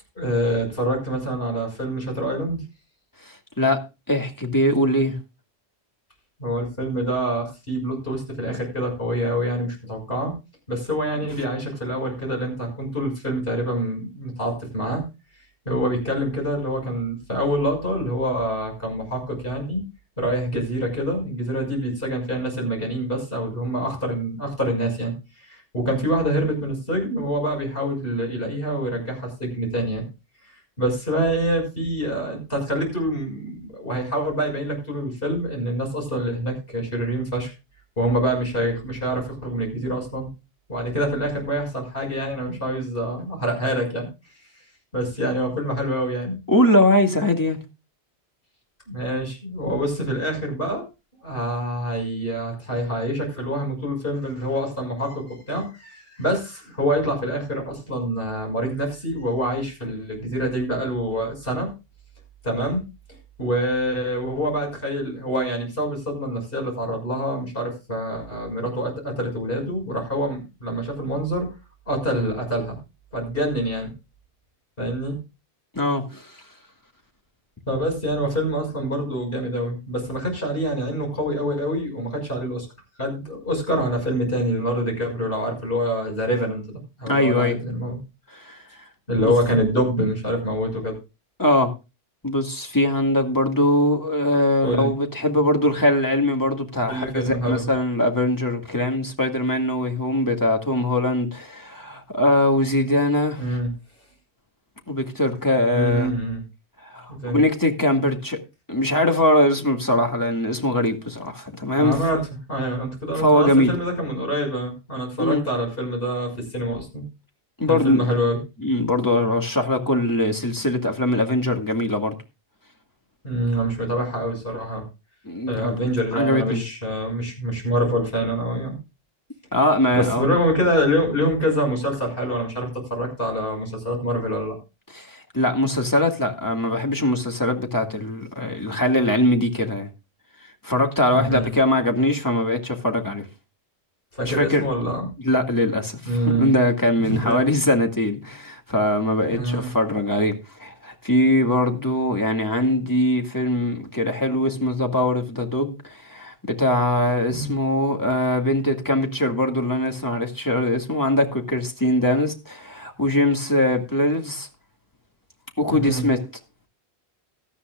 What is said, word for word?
آه، اتفرجت مثلا على فيلم شاتر ايلاند. لا، احكي بيقول ايه؟ هو الفيلم ده فيه بلوت تويست في الاخر كده قويه قوي، يعني مش متوقعه، بس هو يعني بيعيشك في الاول كده اللي انت هتكون طول الفيلم تقريبا متعاطف معاه. هو بيتكلم كده اللي هو كان في اول لقطه اللي هو كان محقق يعني رايح جزيره كده. الجزيره دي بيتسجن فيها الناس المجانين بس، او اللي هم اخطر اخطر الناس يعني. وكان في واحده هربت من السجن، وهو بقى بيحاول يلاقيها ويرجعها السجن تاني يعني. بس بقى هي في انت هتخليك طول، وهيحاول بقى يبين لك طول الفيلم ان الناس اصلا اللي هناك شريرين فشخ، وهم بقى مش هي... مش هيعرف يخرج من الجزيرة اصلا. وبعد كده في الاخر بقى يحصل حاجة، يعني انا مش عايز احرقها لك يعني. بس يعني هو فيلم حلو قوي يعني. قول لو عايز عادي يعني. ماشي. هو بص في الاخر بقى هي... هي- هيعيشك في الوهم طول الفيلم اللي هو اصلا محقق وبتاع. بس هو يطلع في الاخر اصلا مريض نفسي، وهو عايش في الجزيرة دي بقاله سنة. تمام. و- وهو بقى تخيل هو يعني بسبب الصدمة النفسية اللي اتعرض لها، مش عارف، آه، مراته قت- قتلت ولاده، وراح هو م- لما شاف المنظر قتل قتلها فاتجنن يعني. فاهمني؟ اه. فبس يعني هو فيلم اصلا برضو جامد اوي، بس ما خدش عليه يعني انه قوي اوي اوي، وما خدش عليه الاوسكار. خد اوسكار على فيلم تاني ليوناردو دي كابريو، لو عارف، اللي هو ذا ريفرنت ده، او اللي هو ايوه، العائد ايوه. للموت. اللي هو بص. كان الدب مش عارف موته كده. اه. بص، في عندك برضو. آه قول لو لي. بتحب برضو الخيال العلمي برضو بتاع قول لي حاجة زي فيلم حلو. مثلا الافنجر، الكلام سبايدر مان نو واي هوم بتاع توم هولاند. آه وزيدانا. امم. وفيكتور كا آه امم. وبنكتب كامبرتش. مش عارف اقرا اسمه بصراحة لأن اسمه غريب بصراحة. تمام. عملت ايوه انت كده قريت. فهو انا اصلا الفيلم جميل. ده كان من قريب، انا اتفرجت مم. على الفيلم ده في السينما اصلا. كان برضو. فيلم حلو قوي. مم. برضو أرشح لك كل سلسلة أفلام الأفينجر جميلة برضو. انا مش متابعها قوي الصراحه. برضو افنجرز يعني انا عجبتني. مش آه، مش مش مارفل فان انا أوي يعني. اه، ما بس آه. بالرغم من كده ليهم ليهم كذا مسلسل حلو. انا مش عارف انت اتفرجت على مسلسلات مارفل ولا لا. لا، مسلسلات لا، ما بحبش المسلسلات بتاعت ال- الخيال العلمي دي كده يعني. اتفرجت على واحد قبل كده مهم. ما عجبنيش فما بقتش اتفرج عليه. مش فاكر اسمه فاكر. ولا؟ لا، للأسف. امم. ده كان من حوالي سنتين. فما بقتش اتفرج عليه. في برضو يعني عندي فيلم كده حلو اسمه The Power of the Dog. بتاع اسمه آه بنت كامبتشر برضو اللي انا لسه معرفتش اسمه. عندك كريستين دانست وجيمس آه بليفز وكودي سميث.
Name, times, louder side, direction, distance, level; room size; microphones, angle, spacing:
voice 1, 0.2-2.6 6.4-10.3 10.7-15.0 15.7-19.8 20.2-25.1 25.5-30.0 30.8-37.5 38.0-40.3 40.7-44.1 44.9-46.4 48.9-50.8 51.2-61.7 62.4-62.8 63.4-71.5 71.9-72.8 73.1-73.9 74.8-75.2 77.7-82.7 83.0-88.0 89.1-91.0 94.6-94.9 96.9-97.7 103.4-103.7 105.7-106.4 107.1-107.4 111.8-112.2 112.5-117.0 117.7-118.4 123.2-124.8 125.5-128.7 129.9-134.6 141.1-141.5 144.1-145.1 146.0-146.5 147.1-147.4 149.3-149.7 157.3-157.5 165.7-166.1, equal, 55° left, 6.2 m, -25 dB
voice 2, 4.1-5.1 46.5-47.6 75.8-76.3 87.1-87.5 88.3-88.6 89.2-89.3 91.4-91.7 92.2-103.4 104.9-106.1 106.8-108.4 108.7-112.0 113.2-113.7 115.2-115.4 117.6-118.0 118.6-122.1 125.3-125.8 126.1-126.6 129.5-130.3 134.9-139.9 140.6-143.3 144.2-144.6 145.2-146.0 146.3-164.5 165.6-166.2, left 1 dB, 15° left, 2.0 m, -21 dB
17.0 x 13.0 x 2.4 m
omnidirectional pair, 1.1 m